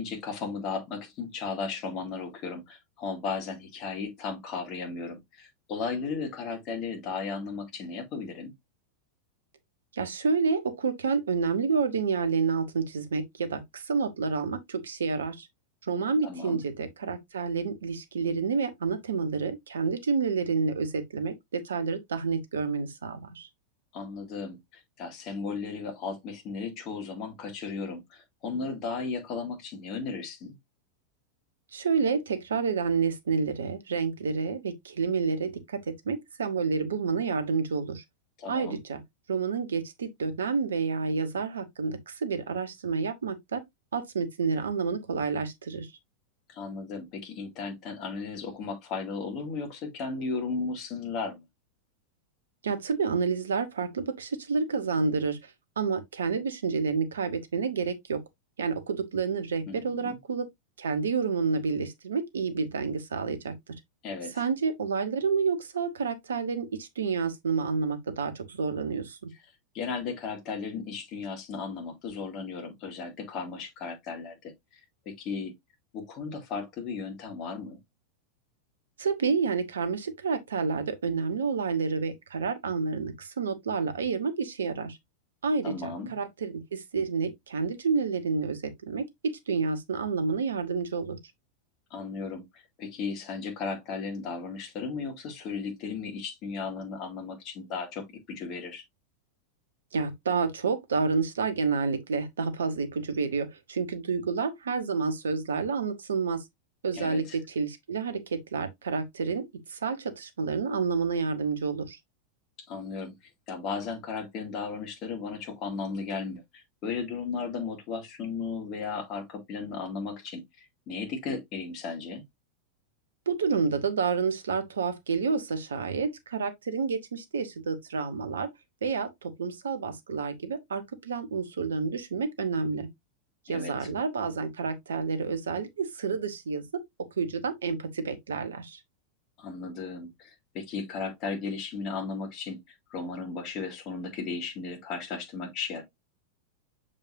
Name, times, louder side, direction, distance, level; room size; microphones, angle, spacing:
voice 1, 0.0-8.5 16.2-16.6 23.9-30.5 38.4-38.8 46.5-51.4 59.7-60.2 64.0-64.4 69.7-74.5 75.1-75.5 75.9-77.8 85.6-86.1 91.9-98.8 106.9-107.4 112.6-113.1 113.5-122.2 133.5-133.7 139.4-145.8, left 4 dB, 35° left, 2.3 m, -35 dB
voice 2, 9.9-15.5 15.9-23.5 31.7-35.8 36.0-38.0 38.5-39.0 39.3-43.6 43.9-45.9 52.6-58.2 58.6-60.5 60.8-63.5 64.3-69.3 79.0-85.0 85.4-91.2 99.9-106.4 106.8-109.4 109.7-112.0 123.3-128.5 128.8-132.9 133.5-136.6 137.2-138.8, right 5 dB, 70° right, 1.2 m, -29 dB
6.8 x 5.4 x 2.6 m
figure-of-eight pair, 90°, 0 cm